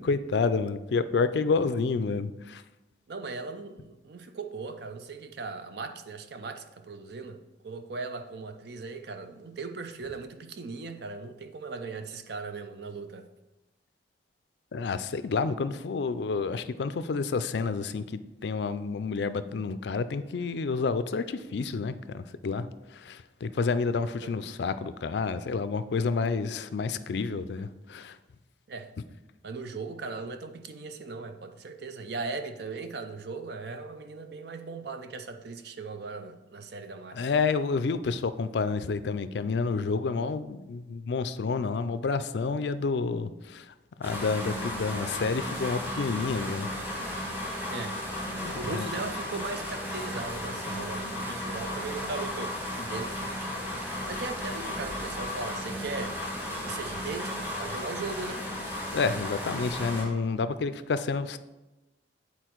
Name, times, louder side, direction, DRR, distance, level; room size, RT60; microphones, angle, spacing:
voice 1, 0.0-2.6 14.7-28.2 29.0-29.1 37.1-43.7 44.0-46.7 47.0-47.4 48.3-48.9 58.9-61.4, left 4 dB, 65° left, 13 dB, 0.4 m, -29 dB
voice 2, 3.1-13.2 24.2-24.4 28.7-28.9 29.4-37.2 47.7-48.0 48.5-53.3 54.1-56.2 56.6-58.5, right 4 dB, 60° right, 8 dB, 0.6 m, -38 dB
sound 1, 44.0-60.0, left 1 dB, 10° right, 1.6 m, -34 dB
8.3 x 4.2 x 4.5 m, 1.0 s
head